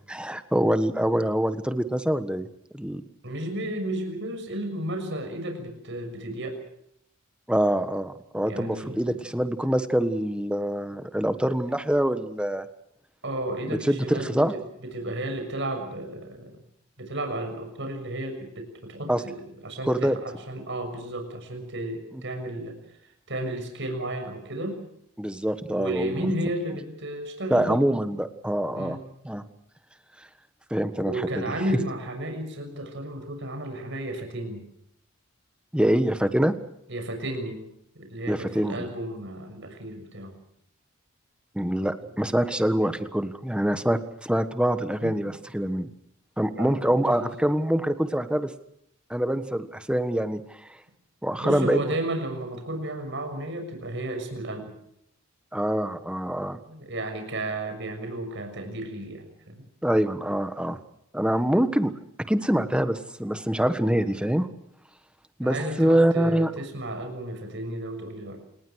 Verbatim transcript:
هو ال هو هو الجيتار بيتنسى والّا إيه؟ ال مش ب مش بفلوس قلة ممارسة، إيدك بت بتضيق. آه، آه، هو أنت المفروض يعني إيدك الشمال بتكون ماسكة ال الأوتار من ناحية وال اه إيدك بتشد وترخي الشمال صح؟ بت بتبقى هي اللي بتلعب آه، بتلعب على الأوتار اللي هي بت بتحط أصلًا، عشان ت كوردات، عشان اه بالظبط عشان ت تعمل تعمل سكيل معين أو كده. بالضبط آه، واليمين هي اللي لأ بتشتغل. عمومًا بقى، آه، آه، آه، فهمت أنا الحتّة وكان دي. عندي مع حماقي، تصدق طارق مدحور كان عمل لحماقي يا فاتني. يا إيه، يا فاتنة؟ يا فاتني اللي هي يا كانت في فاتني، الألبوم آه، الأخير بتاعه. لأ ما سمعتش الألبوم الأخير كلّه، يعني أنا سمعت سمعت بعض الأغاني بس كده منه، فممكن أو على فكرة ممكن أكون سمعتها بس أنا بانسى الأسامي يعني مؤخرًا بص، هو بقيت دايما لما مدحور بيعمل معاه أغنية بتبقى هي اسم الألبوم. آه، آه، آه، يعني ك بيعملوا كتقدير ليه يعني فاهم. أيوه، آه، آه، أنا ممكن أكيد سمعتها بس بس مش عارف إن هي دي فاهم؟ عايزك بس تبقى ت- آه، تسمع ألبوم يا فاتني ده وتقول لي رأيك.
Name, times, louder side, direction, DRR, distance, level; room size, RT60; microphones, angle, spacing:
voice 1, 0.1-2.5 2.7-3.0 7.5-12.7 13.7-14.5 19.1-19.2 19.9-20.2 22.1-22.2 25.2-26.3 27.5-29.0 29.2-29.4 30.7-31.5 35.7-36.5 38.3-38.8 41.5-45.9 46.4-48.5 49.1-50.7 51.2-51.8 55.5-56.6 59.8-60.8 61.1-61.9 62.2-64.5 65.4-66.5, right 1 dB, 5° right, 10 dB, 1.4 m, -25 dB
voice 2, 3.2-6.6 8.5-9.2 13.2-14.6 14.9-16.6 17.0-19.3 19.6-22.8 23.3-24.8 25.7-27.8 28.7-29.0 31.0-34.6 36.9-37.6 37.9-40.4 42.0-42.1 45.0-45.1 46.6-47.3 51.4-54.7 56.6-59.6 65.4-68.4, right 1 dB, 55° right, 5 dB, 6.5 m, -33 dB
28.5 x 20.0 x 6.4 m, 0.75 s
head